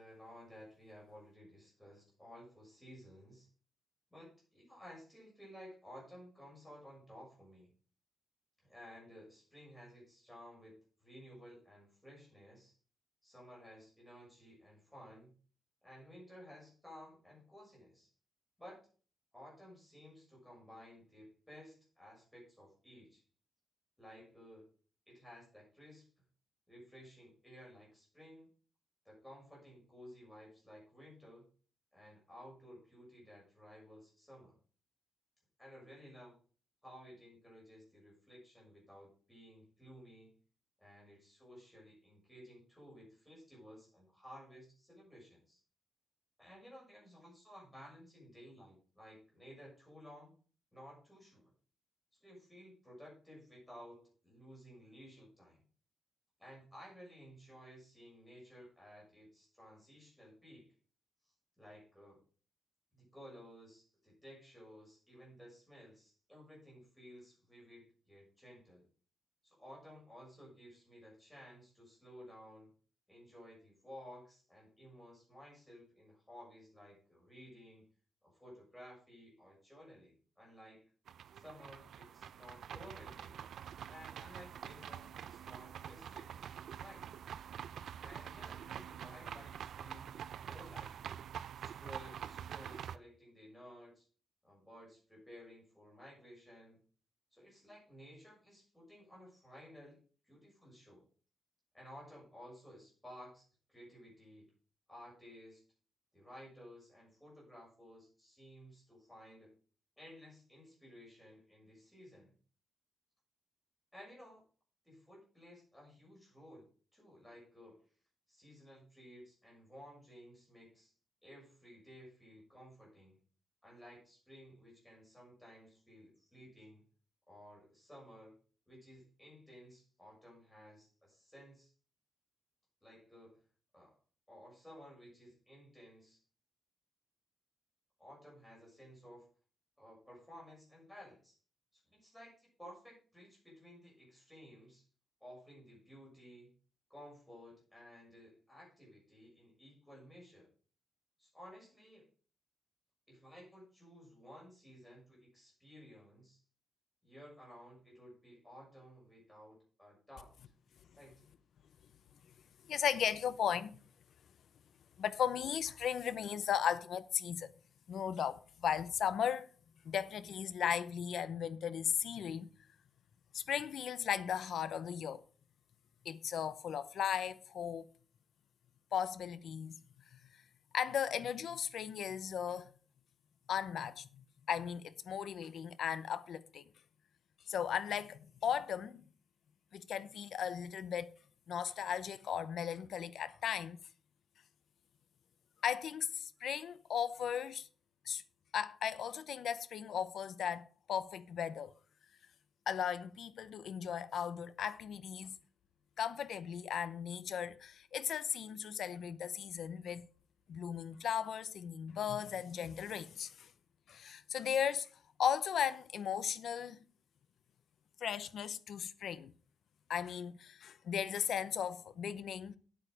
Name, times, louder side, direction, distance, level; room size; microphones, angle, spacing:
voice 1, 0.0-3.5 4.1-7.7 8.6-12.7 13.2-15.3 15.8-18.1 18.6-18.8 19.3-23.2 24.0-24.6 25.1-26.1 26.7-28.5 29.0-31.5 31.9-34.6 35.6-36.4 36.8-40.4 40.8-45.6 46.4-50.3 50.7-51.5 52.2-55.6 56.4-60.7 61.6-62.2 62.9-68.8 69.4-72.7 73.1-77.9 78.2-80.8 81.3-83.4 83.9-86.5 86.8-87.0 88.0-91.2 91.6-94.1 94.4-96.8 97.3-100.0 100.2-101.0 101.7-104.5 104.9-105.6 106.1-109.5 110.0-112.3 113.9-114.4 114.8-117.8 118.3-120.9 121.2-123.1 123.6-126.8 127.3-128.4 128.7-131.7 132.8-133.4 133.7-133.9 134.3-136.2 138.0-139.3 139.8-141.3 141.7-144.8 145.2-146.5 146.9-150.5 151.2-152.0 153.1-156.4 157.0-160.3 160.9-161.1, equal, 5° left, 6.6 m, -56 dB
sound 1, 81.1-93.0, right 9 dB, 70° right, 0.4 m, -46 dB
voice 2, 162.7-163.8 165.0-167.5 167.9-169.5 169.8-172.5 173.3-175.2 176.0-177.8 178.9-179.8 180.1-180.2 180.7-182.7 183.5-186.7 187.5-189.1 189.7-191.1 191.5-193.8 195.6-197.7 198.0-198.2 198.5-201.7 202.7-205.3 206.0-210.1 210.5-213.5 213.9-214.9 215.2-216.8 218.0-219.3 219.9-222.6, left 8 dB, 65° left, 0.7 m, -36 dB
9.1 x 8.6 x 4.9 m
wide cardioid pair, 175°, 0 cm